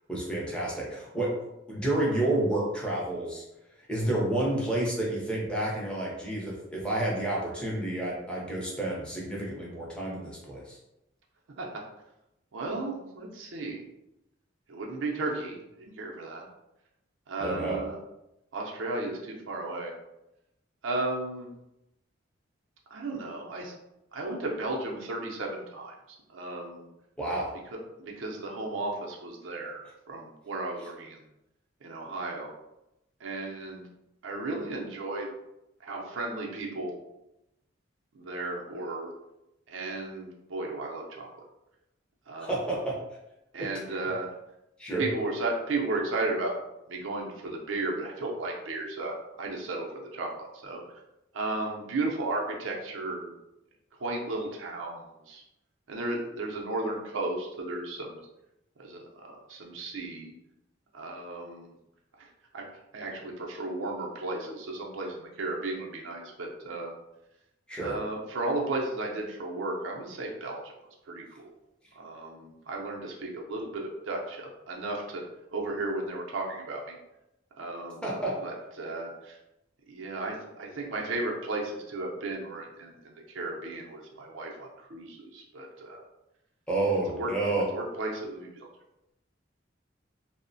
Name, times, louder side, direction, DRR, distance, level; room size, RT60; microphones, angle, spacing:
voice 1, 0.1-1.3 1.7-3.4 3.9-10.8 17.4-17.8 27.2-27.5 42.4-43.0 43.6-43.7 44.8-45.1 67.7-68.0 78.0-78.4 86.7-87.6, right 2 dB, 5° left, -4 dB, 0.6 m, -30 dB
voice 2, 12.5-13.8 14.7-16.4 17.3-18.0 18.5-19.9 20.8-21.5 22.9-23.7 24.1-26.8 27.7-31.2 31.8-32.5 33.2-33.9 34.2-35.4 35.8-37.0 38.1-39.1 39.7-41.3 42.3-42.5 43.5-44.3 45.0-46.5 46.9-50.8 51.3-53.3 54.0-55.4 55.9-58.2 58.8-60.3 60.9-61.7 62.2-62.3 62.5-62.7 62.9-66.9 67.8-70.7 71.1-71.5 72.0-75.2 75.5-77.0 77.6-78.1 78.4-79.4 79.9-86.0 87.1-87.3 87.7-88.7, right 2 dB, 85° right, 0 dB, 0.5 m, -34 dB
2.8 x 2.0 x 2.6 m, 0.90 s
head